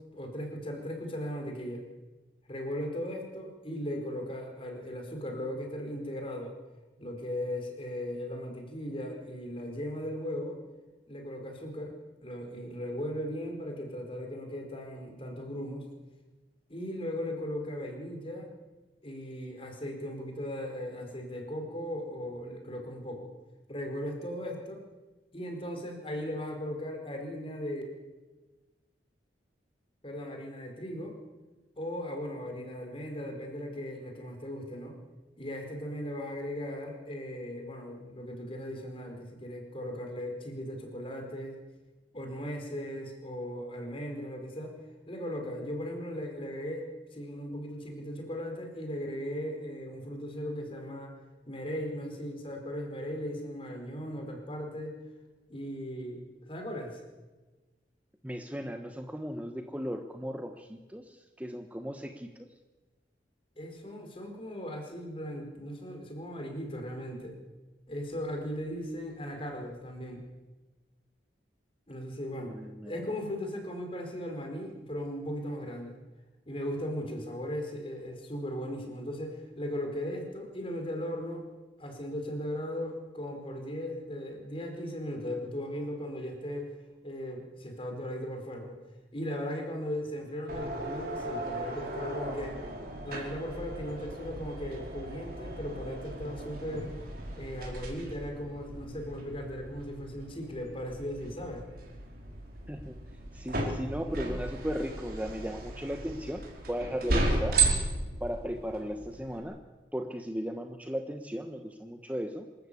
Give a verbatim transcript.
o tres cucharadas, tres cucharadas de mantequilla. Revuelve todo esto y le coloca al- el azúcar, luego que está integrado lo que es eh, la mantequilla y la yema del huevo, le coloca azúcar lo- y revuelve bien para que tratar de que no quede tan, tantos grumos. Y luego le coloca vainilla y aceite, un poquito de eh, aceite de coco o le coloca un poco. Revuelves todo esto y entonces ahí le vas a colocar harina de, perdón, harina de trigo o, ah, bueno, harina de almendra, depende de la que, la que más te guste, ¿no? Y a esto también le vas a agregar, eh, bueno, lo que tú quieras adicionar, que si quieres colocarle chips de chocolate o nueces o almendras, lo que sea, le colocas. Yo, por ejemplo, le, le agregué, sí, un poquito de chips de chocolate y le agregué eh, un fruto seco que se llama merey, no sé si sabes cuál es merey, le dicen marañón en otras partes. Y, ¿sabes cuál es? Me suena, ¿no son como unos de color como rojitos, que son como sequitos? Es- son, son como así, blan- no son, son como amarillitos realmente. Eso aquí le dicen anacardos también. No sé si, bueno, es como un No. fruto seco muy parecido al maní, pero un poquito más grande. Y me gusta mucho, el sabor es es súper buenísimo. Entonces le coloqué esto y lo metí al horno a ciento ochenta grados como por diez de diez a quince minutos. Después tú vas viendo cuando ya esté, eh, si está doradito por fuera. Y la verdad es que cuando se enfriaron que lo comí, sí, la verdad que estaba como que, la verdad por fuera tiene una textura como que crujiente, pero por dentro estaba súper eh, aguadita, era como, no sé cómo explicarte, era como si fuese un chicle, parecido así, ¿sabes? Sí, sí, sí, no, pero suena súper rico, o sea, me llama mucho la atención. Voy a dejarlo listada para prepararla esta semana, porque sí me llama mucho la atención, me gusta mucho eso.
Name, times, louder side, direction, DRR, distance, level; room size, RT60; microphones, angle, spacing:
voice 1, 0.1-1.8 2.5-6.6 7.0-10.6 11.1-11.9 12.2-15.9 16.7-18.5 19.0-23.3 23.7-24.8 25.3-27.8 30.0-31.1 31.8-35.0 35.4-41.5 42.1-44.8 45.1-51.1 51.5-55.0 55.5-56.2 56.5-57.0 63.6-67.4 67.9-70.2 71.9-72.5 72.8-76.0 76.5-81.4 81.8-86.7 87.0-88.8 89.1-92.6 93.0-96.9 97.4-101.6, equal, 30° left, 3 dB, 4.7 m, -37 dB
voice 2, 58.2-62.3 72.4-73.1 102.7-103.0 103.3-107.6 108.2-109.6 109.9-112.5, equal, 10° right, 5 dB, 1.2 m, -36 dB
sound 1, 90.5-109.4, right 2 dB, 55° right, 4.8 m, -35 dB
26.5 x 13.5 x 8.6 m, 1.2 s
head